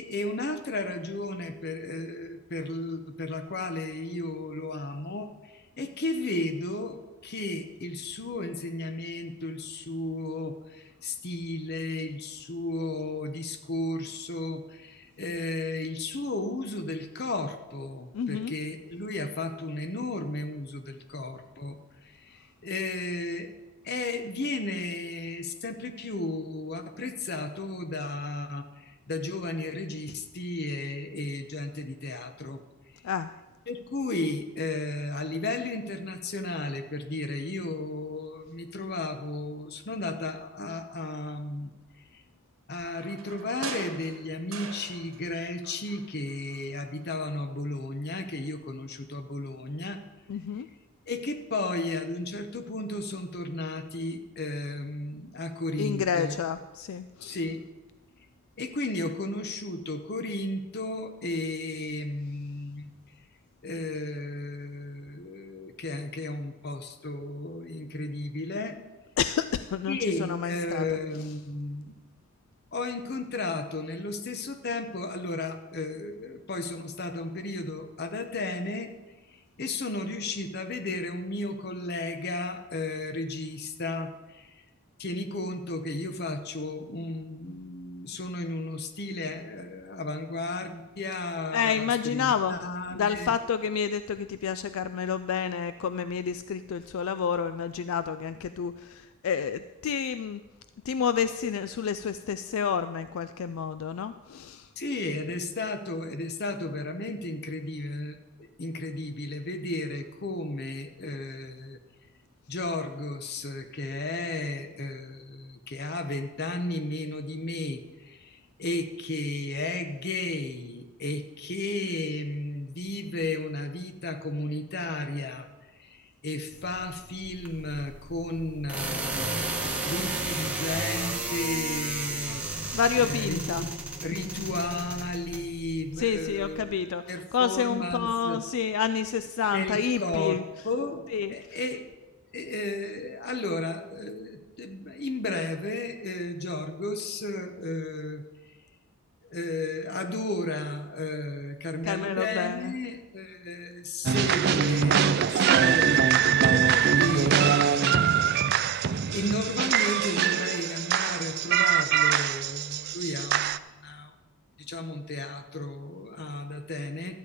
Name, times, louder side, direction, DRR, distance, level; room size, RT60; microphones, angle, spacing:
voice 1, 0.0-23.5 23.8-32.6 33.7-41.7 42.7-50.0 51.1-56.4 57.2-57.6 58.6-62.9 63.6-68.8 69.9-71.9 72.7-78.9 79.6-84.6 85.0-93.3 104.8-111.8 112.5-125.5 125.8-129.4 129.8-132.4 133.0-133.7 134.0-136.6 137.1-138.4 139.5-140.4 140.6-141.9 142.3-148.5 149.2-158.0 158.3-158.5 159.1-164.2 164.6-167.2, left 2 dB, 50° left, 8 dB, 0.8 m, -34 dB
voice 2, 18.1-18.5 33.0-33.3 50.3-50.7 55.8-57.4 69.2-70.9 91.5-92.5 93.0-100.4 100.9-104.7 132.7-133.7 134.2-134.5 136.0-140.4 141.1-141.6 151.8-152.8, left 7 dB, 75° left, 12 dB, 0.3 m, -29 dB
sound 1, 42.9-45.4 45.6-46.7 47.1-47.2, right 5 dB, 80° right, 1.4 m, -41 dB
sound 2, 126.5-136.6, right 2 dB, 5° right, 1.0 m, -34 dB
Vintage Montage music, 154.0-163.6, right 8 dB, 50° right, 0.3 m, -23 dB
12.5 x 8.3 x 4.9 m, 1.2 s
head